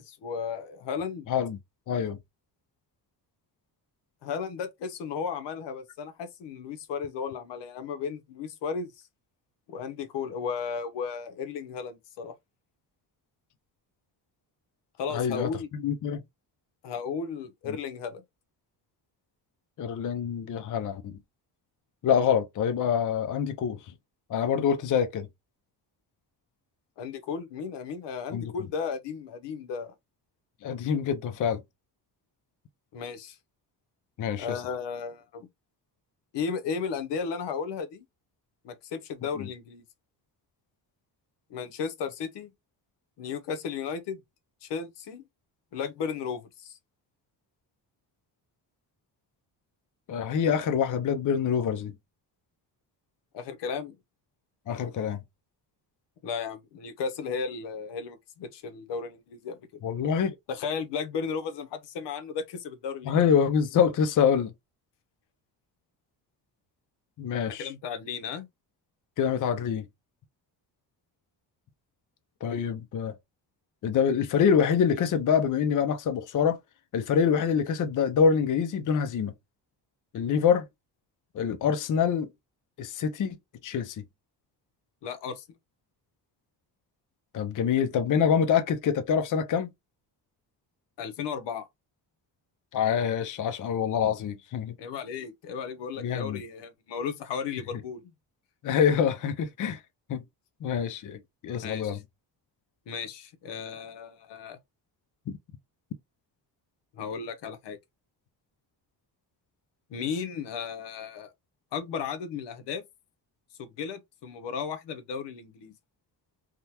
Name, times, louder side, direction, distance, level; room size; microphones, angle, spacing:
voice 1, 0.0-1.3 4.2-8.9 9.7-12.3 15.0-15.7 16.8-18.2 27.0-29.9 32.9-33.4 34.4-35.5 36.3-38.0 38.6-39.8 41.5-42.5 43.2-44.2 44.6-45.2 45.7-46.8 53.3-54.0 56.2-59.6 60.5-63.2 67.5-68.5 85.0-85.4 91.0-91.7 94.8-98.1 101.6-102.0 102.9-104.6 106.9-107.8 109.9-111.3 111.7-112.8 113.6-115.7, left 6 dB, 80° left, 0.8 m, -34 dB
voice 2, 1.3-1.6 1.9-2.2 15.1-15.5 15.8-16.2 19.8-21.1 22.0-23.8 24.3-25.3 28.3-28.5 30.6-31.6 34.2-34.5 39.4-39.5 50.1-51.9 54.7-55.2 59.8-60.3 63.1-64.5 67.2-67.7 69.2-69.8 72.4-73.1 73.8-76.6 76.9-79.3 80.1-80.6 81.3-82.3 82.8-83.4 83.6-84.0 87.3-89.7 92.7-94.7 96.0-96.4 98.6-99.8 100.1-100.2 100.6-101.2 101.4-102.0, left 7 dB, 50° left, 0.6 m, -25 dB
3.6 x 2.2 x 2.8 m
cardioid pair, 145°, 42 cm